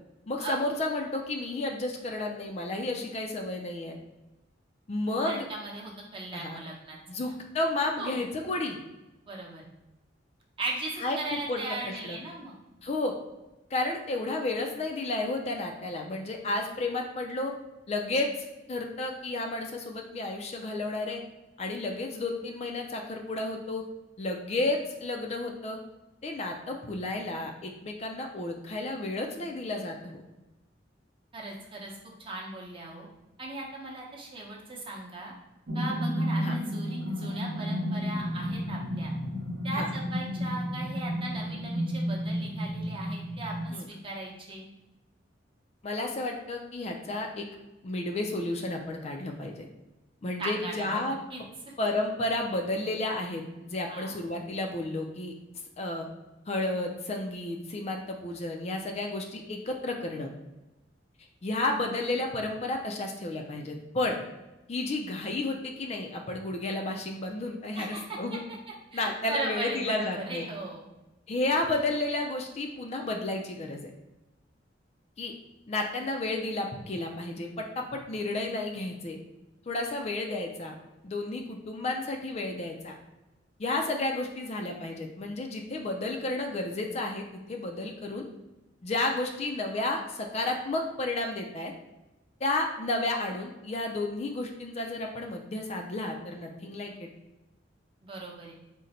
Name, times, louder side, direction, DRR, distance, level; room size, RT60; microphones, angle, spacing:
voice 1, 0.3-4.0 4.9-5.4 6.3-6.6 7.1-8.8 11.0-12.2 12.8-13.1 13.7-17.5 17.9-18.3 18.7-21.2 21.6-23.8 24.2-25.8 26.2-30.2 36.4-36.5 39.7-39.9 43.7-43.9 45.8-47.5 47.8-49.6 50.2-51.2 51.8-55.3 55.8-56.1 56.5-60.3 61.4-64.2 64.7-68.4 68.9-70.5 71.3-73.9 75.2-75.3 75.7-79.2 79.7-80.8 81.0-83.0 83.6-88.2 88.8-91.7 92.4-97.1, left 2 dB, 35° left, 2 dB, 0.4 m, -32 dB
voice 2, 5.2-7.0 8.0-8.2 9.3-9.6 10.6-12.6 31.3-33.1 33.4-35.3 35.7-39.1 39.6-44.7 50.4-51.0 51.3-51.4 53.9-54.1 67.8-68.2 68.9-70.9 98.0-98.5, right 2 dB, 30° right, -3 dB, 0.7 m, -38 dB
sound 1, 35.7-43.7, equal, 75° right, 0.8 m, -32 dB
3.8 x 2.1 x 4.0 m, 1.0 s
head